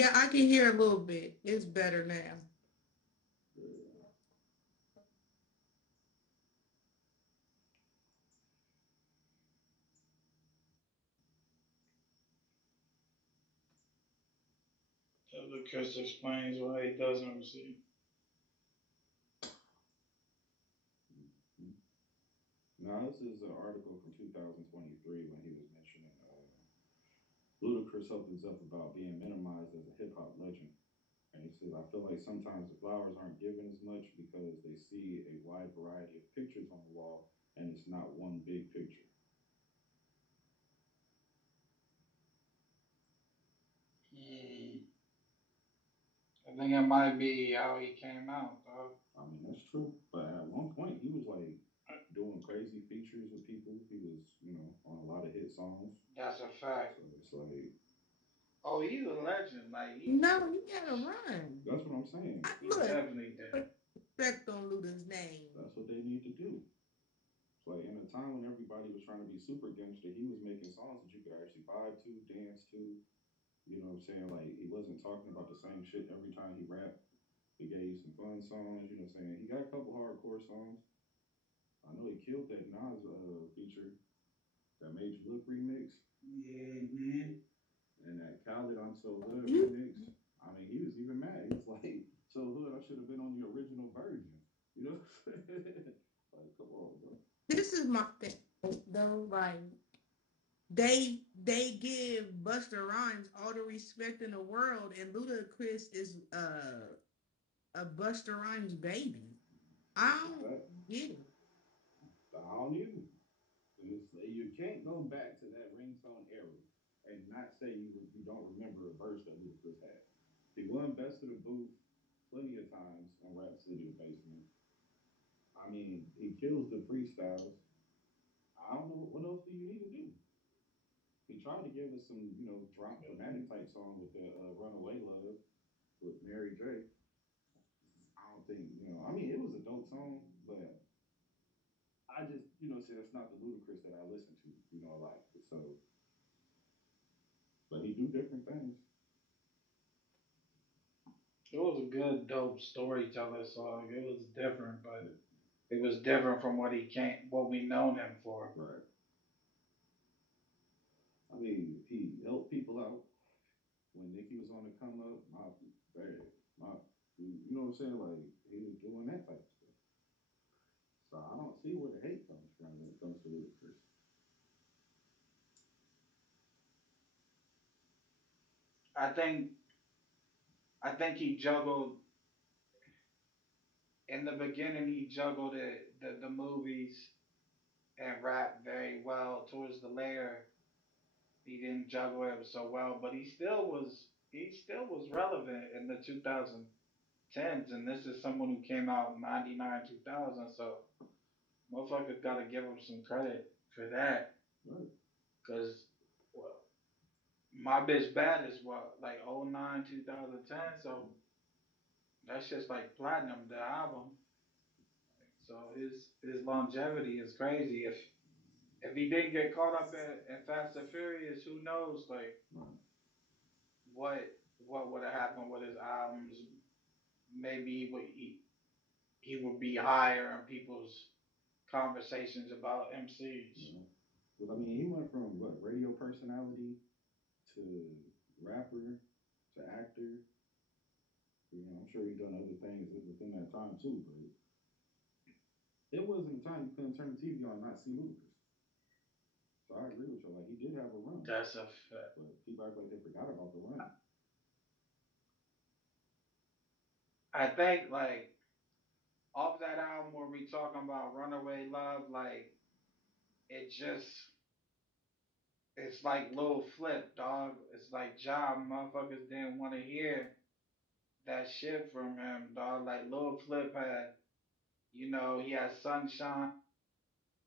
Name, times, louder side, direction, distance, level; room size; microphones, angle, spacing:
voice 1, 0.0-2.4 60.1-61.7 62.4-63.0 63.5-63.6 64.2-65.6 89.5-89.7 90.0-90.1 97.5-98.3 98.6-99.7 100.7-107.0 107.7-109.4 110.0-110.4 110.9-111.2, left 4 dB, 40° left, 0.3 m, -34 dB
voice 2, 3.5-4.1 19.4-19.6 21.1-21.3 21.6-21.7 22.8-26.7 27.6-30.7 31.3-37.2 37.6-39.0 49.1-51.6 52.1-55.9 57.0-57.7 61.6-62.5 65.5-66.6 67.7-73.0 73.7-76.9 77.6-80.7 81.8-83.9 84.8-86.0 88.0-89.9 90.4-92.0 92.3-94.4 94.8-95.8 96.3-97.2 109.6-109.8 110.4-111.6 111.9-113.0 113.8-116.6 117.0-120.0 120.6-121.7 122.3-124.4 125.5-127.5 128.6-130.1 131.3-135.4 136.0-136.8 137.9-140.8 142.1-145.2 145.5-145.7 147.7-148.7 155.0-155.2 158.5-158.8 161.3-163.0 163.9-165.7 165.9-166.3 166.6-166.8 167.2-169.7 171.1-173.7 204.6-204.9 210.6-211.1 218.4-218.8 222.5-222.7 233.5-233.8 234.4-236.7 237.6-238.1 238.4-239.0 239.6-240.2 241.5-244.3 245.9-248.3 249.7-251.3 252.2-253.9, left 1 dB, 80° left, 1.1 m, -45 dB
voice 3, 15.3-17.7 44.1-44.8 46.4-48.9 51.9-52.0 56.2-56.9 58.6-60.2 60.9-61.0 62.9-63.6 86.2-87.4 133.0-133.5 151.5-155.0 155.7-158.5 178.9-179.5 180.8-182.0 184.1-187.1 188.0-190.4 191.5-194.0 194.3-196.6 197.3-200.8 201.7-203.4 203.7-204.3 205.4-205.8 206.3-206.6 207.5-211.1 212.2-214.1 215.5-218.0 218.8-222.3 223.9-224.3 224.6-226.5 227.3-228.3 229.2-231.0 231.7-233.7 251.3-252.1 257.3-258.2 259.3-262.5 263.5-264.3 265.8-270.3 271.3-274.1 274.9-276.5, equal, 5° left, 0.8 m, -39 dB
3.0 x 2.8 x 2.5 m
head